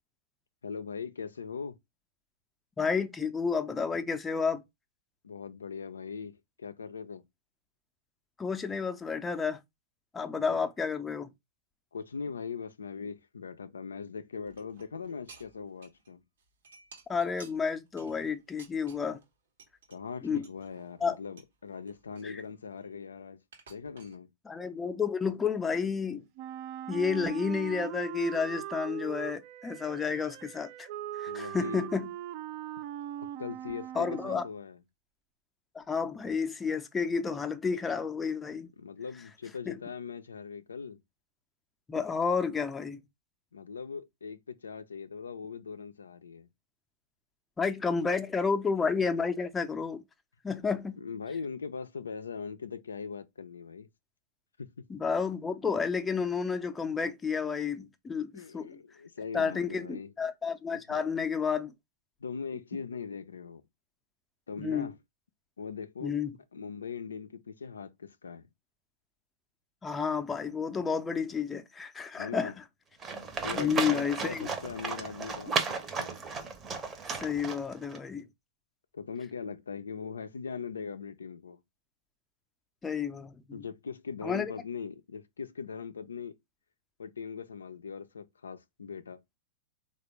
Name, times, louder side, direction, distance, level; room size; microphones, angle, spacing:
voice 1, 0.6-1.8 5.2-7.2 10.5-10.6 11.9-16.2 19.9-23.4 23.7-24.3 31.3-31.9 33.2-34.8 38.8-41.0 43.5-46.5 51.0-53.9 54.6-54.8 58.3-60.1 60.9-61.1 62.2-63.6 64.5-64.9 65.6-66.2 66.5-68.5 72.1-72.5 73.4-76.1 78.9-81.6 83.5-86.3 87.0-89.2, left 5 dB, 90° left, 0.3 m, -40 dB
voice 2, 2.8-4.6 8.4-9.6 10.1-11.3 17.1-19.2 20.2-20.5 21.0-21.2 22.2-22.4 24.5-26.3 26.9-30.9 31.2-32.1 34.0-34.4 35.7-38.7 39.7-39.8 41.9-43.0 47.6-50.0 50.4-51.0 54.9-58.8 59.3-61.7 64.6-64.9 66.0-66.3 69.8-72.5 73.5-74.5 77.1-78.3 82.8-83.6 84.2-84.5, left 5 dB, 15° left, 0.5 m, -31 dB
sound 1, 14.5-16.1 16.4-19.3 19.6-20.0 20.4-21.5 21.9-23.0 23.5-24.2, right 4 dB, 75° right, 1.0 m, -55 dB
Wind instrument woodwind instrument, 26.4-34.5, right 12 dB, 50° right, 0.3 m, -40 dB
Livestock farm animals working animals, 73.0-78.0, right 5 dB, 25° right, 0.7 m, -34 dB
3.3 x 2.3 x 3.0 m
hypercardioid pair, 110°, 0 cm